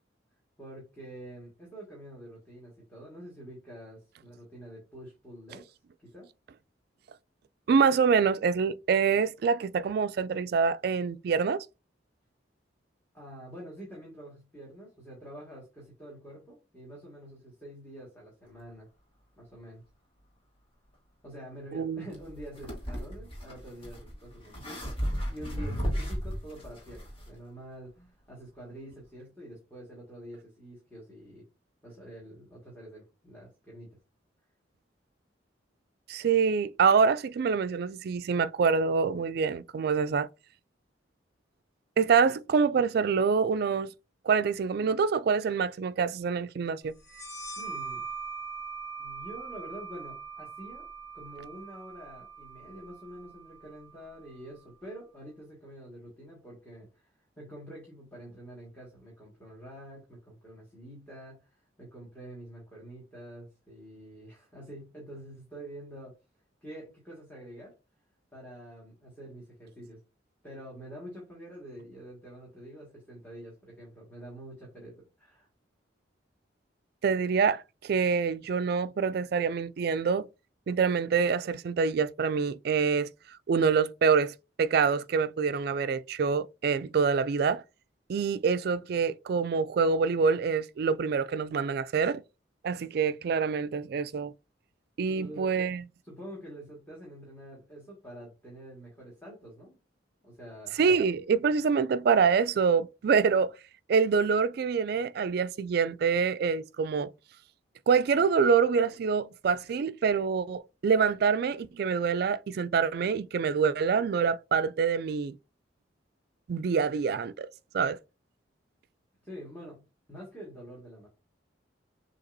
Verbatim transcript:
Porque he estado cambiando de rutinas y todo. No sé si ubicas la rutina de push-pull-leg, quizá. Más o menos, es, es la que está como centralizada en piernas. Ah, bueno, sí, también trabajas piernas, o sea, trabajas casi todo el cuerpo y más o menos haces seis días a la semana, más o menos. O sea, me refiero, Uh, un día haces escalones, al otro día haces cosas en y un día específico todo para piernas. De normal haces cuadríceps y esto y después el otro día haces isquios y vas a ver el, otras áreas de las piernitas. Sí, ahora sí que me lo mencionas, sí, sí me acuerdo muy bien cómo es esa. ¿Estás como para hacerlo unos cuarenta y cinco minutos o cuál es el máximo que haces en el gimnasio? Hmm, Yo la verdad, bueno, hacía como una hora y media más o menos entre calentar y eso, pero ahorita estoy cambiando de rutina porque me compré equipo para entrenar en casa. Me compré un rack, me compré una sillita, me compré mis mancuernitas y así. Entonces estoy viendo qué, qué cosas agregar para hacer mis ejercicios. Pero me da mucha flojera de, ya de antemano te digo, hacer sentadillas, por ejemplo. Me da mucha pereza. Te diría que yo no, pero te estaría mintiendo. Literalmente hacer sentadillas para mí es uno de los peores pecados que me pudieron haber hecho en toda la vida. Y eso que como juego voleibol es lo primero que nos mandan a hacer. Así que claramente es eso. Y Uh, pues Supongo que les te hacen entrenar eso para tener mejores saltos, ¿no? O sea, sí, es precisamente para eso, pero el dolor que viene al día siguiente es como cualquier dolor hubiera sido fácil, pero levantarme y que me duela y sentarme y que me duela no era parte de mi día a día antes, ¿sabes? sí, bueno, más que el dolor de la mano.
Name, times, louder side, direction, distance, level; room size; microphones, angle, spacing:
voice 1, 0.6-5.7 6.1-6.3 13.1-18.9 19.4-19.8 21.2-25.0 25.3-31.5 31.8-33.9 47.6-48.1 49.0-50.9 51.1-57.1 57.4-66.2 66.6-67.7 68.3-70.0 70.4-75.5 95.1-95.6 96.0-99.8 100.2-100.8 119.2-121.1, right 1 dB, 10° left, 1.8 m, -46 dB
voice 2, 7.7-11.7 21.7-22.0 36.1-40.3 42.0-43.9 44.3-46.9 77.0-80.3 80.7-83.1 83.5-87.6 88.1-92.2 92.6-94.3 95.0-95.8 100.8-103.5 103.9-107.1 107.9-115.3 116.5-117.5 117.7-118.0, right 5 dB, 55° right, 0.3 m, -26 dB
Cardboard Box Opening, 22.1-27.3, equal, 30° left, 1.4 m, -35 dB
sound 1, 47.0-54.4, right 5 dB, 50° left, 1.6 m, -42 dB
6.8 x 2.9 x 2.6 m
head